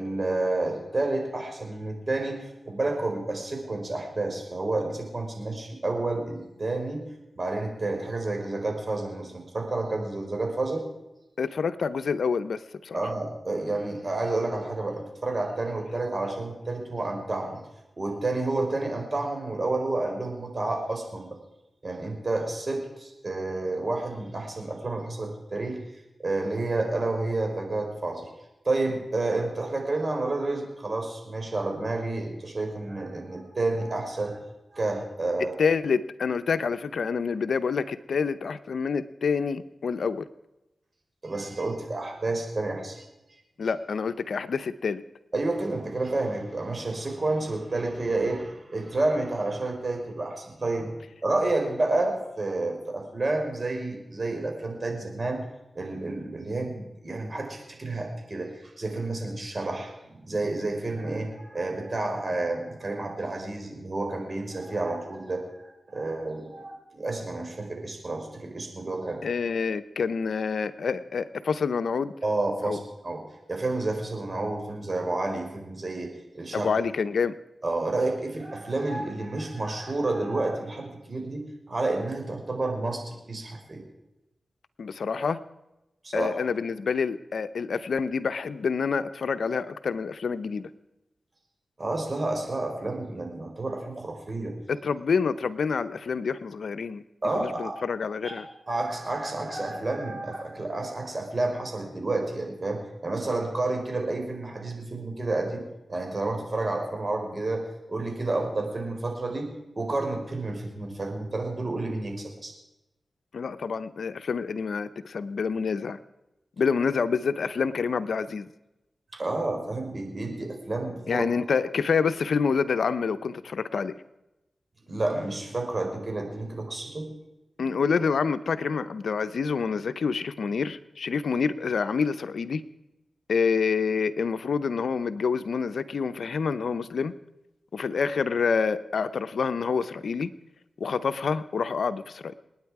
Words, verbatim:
التالت أحسن من التاني. خد بالك هو بيبقى السيكونس أحداث، فهو السيكونس ماشي الأول التاني بعدين التالت، حاجة زي ذا جاد فازر مثلا. اتفرجت على ذا جاد فازر؟ اتفرجت على الجزء الأول بس بصراحة. آه يعني عايز أقول لك على حاجة بقى، تتفرج على التاني والتالت علشان التالت هو أمتعهم، والتاني هو تاني أمتعهم، والأول هو قال لهم متعة أصلا بقى. يعني أنت سبت آه واحد من أحسن الأفلام اللي حصلت في التاريخ آه اللي هي ألا وهي ذا جاد فازر. طيب آه انت احنا اتكلمنا عن ولاد رزق، خلاص ماشي على دماغي. انت شايف ان ان التاني احسن ك آه التالت انا قلت لك على فكرة، انا من البداية بقول لك التالت احسن من التاني والاول. بس انت قلت كاحداث التاني احسن. لا انا قلت كاحداث التالت. ايوه كده انت كده فاهم، يبقى ماشيه السيكونس، والتالت هي ايه اترمت علشان التالت يبقى احسن. طيب رايك بقى في, في افلام زي زي الافلام بتاعت زمان ال- ال- اللي هي يعني محدش يفتكرها قد كده، زي فيلم مثلا الشبح، زي زي فيلم ايه آه، بتاع آه، كريم عبد العزيز اللي هو كان بينسى فيه على طول ده. آه، للاسف انا مش فاكر اسمه، لو تفتكر اسمه اللي هو كان آه كان آه آه آه، فاصل ونعود. اه او فاصل او يا فيلم زي فاصل ونعود، فيلم زي ابو علي، فيلم زي ابو الشبح. علي كان جامد. اه رايك ايه في الافلام اللي اللي مش مشهوره دلوقتي لحد كبير دي على انها تعتبر ماستر بيس حرفيا؟ بصراحة آه انا بصراحه بالنسبة لي ال- آه، الافلام دي بحب ان انا اتفرج عليها اكتر من الافلام الجديدة. اه اصلها اصلها افلام يعني تعتبر افلام خرافيه. اتربينا اتربينا على الافلام دي واحنا صغيرين، ما كناش اه بنتفرج على غيرها. عكس عكس عكس افلام أف- عكس عكس افلام حصلت دلوقتي، يعني فاهم. يعني مثلا قارن كده باي فيلم حديث بفيلم كده قديم. يعني انت لو تتفرج على افلام العربي كده قول لي كده افضل فيلم الفتره دي، وقارنه بفيلم الفيلم الفيلم الثلاثه دول، وقول لي مين يكسب بس. لا طبعا آه، الافلام القديمة تكسب بلا منازع، بلا منازع، وبالذات افلام كريم عبد العزيز. اه فاهم، بي- بيدي افلام يعني فيها. انت كفايه بس فيلم ولاد العم لو كنت اتفرجت عليه. لا مش فاكره قد كده، اديني كده قصته. م، ولاد العم بتاع كريم عبد العزيز ومنى زكي وشريف منير. شريف منير عميل اسرائيلي، آه، المفروض ان هو متجوز منى زكي ومفهمها ان هو مسلم، وفي الاخر آه، اعترف لها ان هو اسرائيلي وخطفها وراحوا قعدوا في اسرائيل.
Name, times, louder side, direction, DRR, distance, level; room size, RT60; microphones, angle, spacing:
voice 1, 0.0-7.0 7.4-10.8 12.9-17.6 18.0-21.4 21.8-25.8 26.2-28.3 28.6-34.4 34.7-35.5 41.2-43.0 43.6-43.7 45.3-50.9 51.2-55.4 55.7-69.2 72.2-73.2 73.5-76.1 76.3-76.7 77.6-83.8 86.0-86.3 91.8-94.6 97.2-97.8 98.2-98.4 98.7-105.6 105.9-112.5 119.1-121.2 124.9-127.1, right 2 dB, 45° right, 3 dB, 4.5 m, -30 dB
voice 2, 11.4-13.1 35.6-40.2 43.6-45.0 69.2-72.1 72.6-72.8 76.5-77.3 84.8-85.4 86.1-90.7 94.7-97.0 97.3-98.5 113.3-116.0 116.6-118.5 121.1-123.9 127.6-132.6 133.3-137.1 137.7-140.3 140.8-142.3, left 5 dB, 80° left, 13 dB, 0.7 m, -27 dB
28.5 x 9.7 x 4.8 m, 0.95 s
cardioid pair, 55°, 0 cm